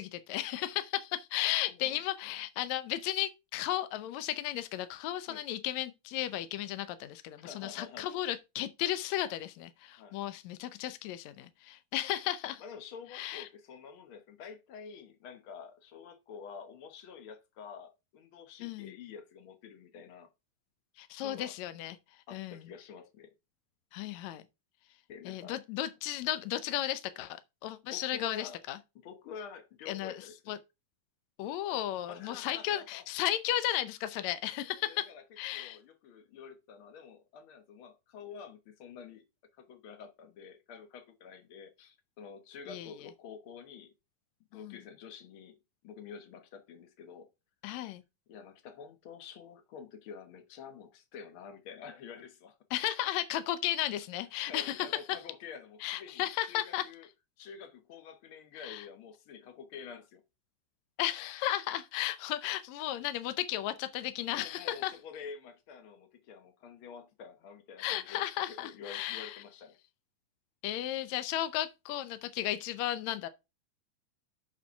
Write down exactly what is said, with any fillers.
ぎててで今あの別に顔あ申し訳ないんですけど、顔はそんなにイケメンって言えばイケメンじゃなかったんですけども、そのサッカーボール蹴ってる姿ですね、はい、もうめちゃくちゃ好きですよねまあでも小学校ってそんなもんじゃないですか。大体なんか小学校は面白いやつか運動神経いいやつがモテるみたいな、うん、そうですよね、あった気がしますね、うん、はいはい。えー、ど, どっちのどっち側でしたか？面白い側でしたか？僕は両方です。おお、もう最強最強じゃないですかそれ。だから結構よく言われてたのは、でもあんなやつ、まあ顔は別にそんなにかっこよくなかったんで、かっこよくないんで、その中学校と高校に同級生の女子に、うん、僕名字牧田って言うんですけど、はい。いや牧田本当小学校の時はめっちゃモテてたよなみたいな言われるっすわ。過去形なんですね。過去形やのもうすでに中学中学高学年ぐらいではもうすでに過去形なんですよ。もうなんでモテ期終わっちゃった的な。もうそこで牧田のモテ期はもう完全終わってたよなみたいな感じで言われ、言われてましたね。えー、じゃあ小学校の時が一番なんだ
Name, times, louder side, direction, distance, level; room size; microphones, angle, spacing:
voice 1, 0.0-12.6 13.1-13.5 18.6-18.9 21.0-22.0 22.3-22.6 23.9-24.4 25.3-28.8 29.9-30.2 30.5-30.6 31.4-35.1 35.4-35.8 42.7-42.9 44.5-44.7 47.6-48.0 52.7-54.9 55.8-56.9 58.6-58.8 61.0-64.9 67.8-69.4 70.6-73.3, left 13 dB, 80° left, 1.6 m, -34 dB
voice 2, 1.7-2.4 5.3-5.4 7.4-8.1 10.0-10.2 12.6-20.3 21.2-21.5 22.3-23.3 25.1-25.6 27.9-28.6 29.0-30.6 32.0-33.0 34.9-35.2 35.5-39.2 39.6-43.9 44.5-45.6 45.8-47.3 48.3-52.6 54.1-57.1 57.4-60.2 64.2-69.8, left 6 dB, 65° left, 1.3 m, -48 dB
6.9 x 5.7 x 5.7 m
omnidirectional pair, 4.1 m